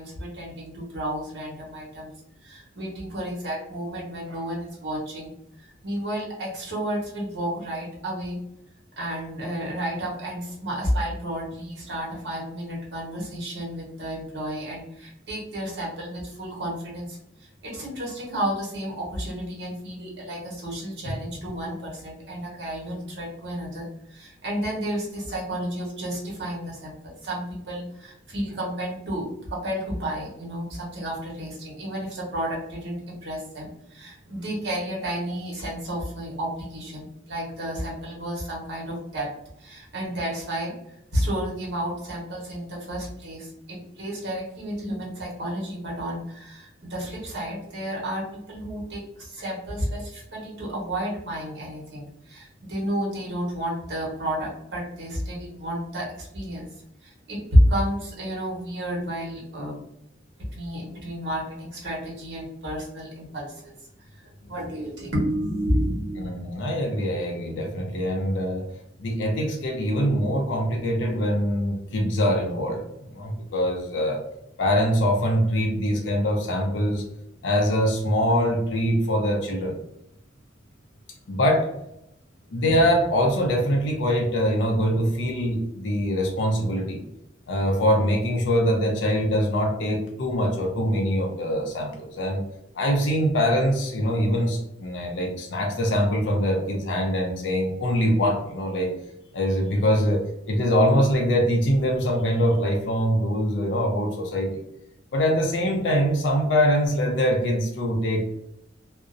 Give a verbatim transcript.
pretending to browse random items, waiting for exact moment when no one is watching. Meanwhile, extroverts will walk right away and uh, right up and smi- smile broadly, start a five minute conversation with the employee, and take their sample with full confidence. It's interesting how the same opportunity can feel like a social challenge to one person and a casual threat to another. And then there's this psychology of justifying the sample. Some people feel compelled to compelled to buy, you know, something after tasting, even if the product didn't impress them. They carry a tiny sense of uh, obligation, like the sample was some kind of debt, and that's why stores give out samples in the first place. It plays directly with human psychology, but on the flip side, there are people who take samples specifically to avoid buying anything. They know they don't want the product, but they still want the experience. It becomes, you know, weird while uh, between between marketing strategy and personal impulses. What do you think? Mm, I agree, I agree, definitely. And uh, the ethics get even more complicated when kids are involved, you know, because uh, parents often treat these kind of samples as a small treat for their children. But they are also definitely quite, uh, you know, going to feel the responsibility uh, for making sure that their child does not take too much or too many of the samples. And I've seen parents, you know, even s- n- like snatch the sample from their kid's hand and saying only one, you know, like as because uh, it is almost like they're teaching them some kind of lifelong rules, you know, about society. But at the same time, some parents let their kids to take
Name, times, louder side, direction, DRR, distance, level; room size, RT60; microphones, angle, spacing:
voice 1, 0.0-2.1 2.4-8.4 9.0-39.3 39.6-40.7 41.1-56.7 57.0-59.8 60.4-63.7 64.1-64.2 64.5-66.2, equal, 65° right, -3 dB, 1.0 m, -31 dB
voice 2, 66.1-68.7 69.0-72.8 73.1-74.2 74.6-77.1 77.4-79.8 81.3-81.7 82.5-87.0 87.5-92.4 92.7-98.9 99.3-104.6 105.1-108.3, equal, 80° left, 1 dB, 0.5 m, -23 dB
2.6 x 2.0 x 2.4 m, 0.79 s
head